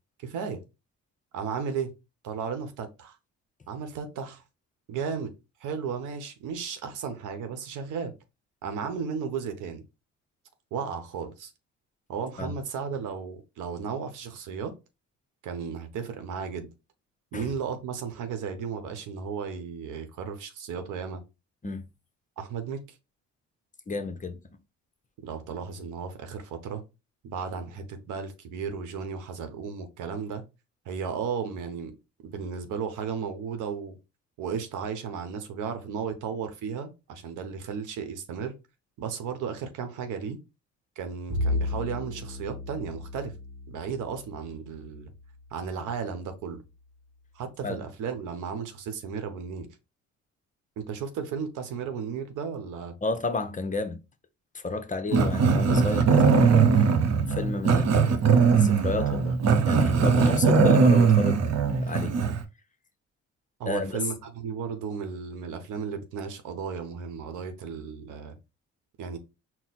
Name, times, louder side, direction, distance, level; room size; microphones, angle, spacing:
voice 1, 0.2-0.6 1.3-1.9 2.2-3.2 3.7-4.4 4.9-5.3 5.6-8.1 8.6-9.8 10.7-11.5 12.1-14.7 15.4-16.7 17.3-21.2 22.4-22.8 25.2-26.8 27.2-30.4 30.8-31.9 32.2-34.0 34.4-38.5 39.0-40.4 41.0-43.3 43.7-45.1 45.5-46.6 47.3-49.7 50.8-53.0 63.6-68.4 69.0-69.2, right 6 dB, 90° right, 0.9 m, -34 dB
voice 2, 23.9-24.4 47.6-47.8 53.0-54.0 54.5-59.4 59.7-61.4 61.8-62.1 63.7-63.9, left 3 dB, 25° left, 0.7 m, -32 dB
Bowed string instrument, 41.3-45.9, left 2 dB, 20° right, 1.2 m, -34 dB
Growling, 55.1-62.4, right 5 dB, 55° right, 0.7 m, -20 dB
4.3 x 2.1 x 4.0 m
cardioid pair, 90°, 30 cm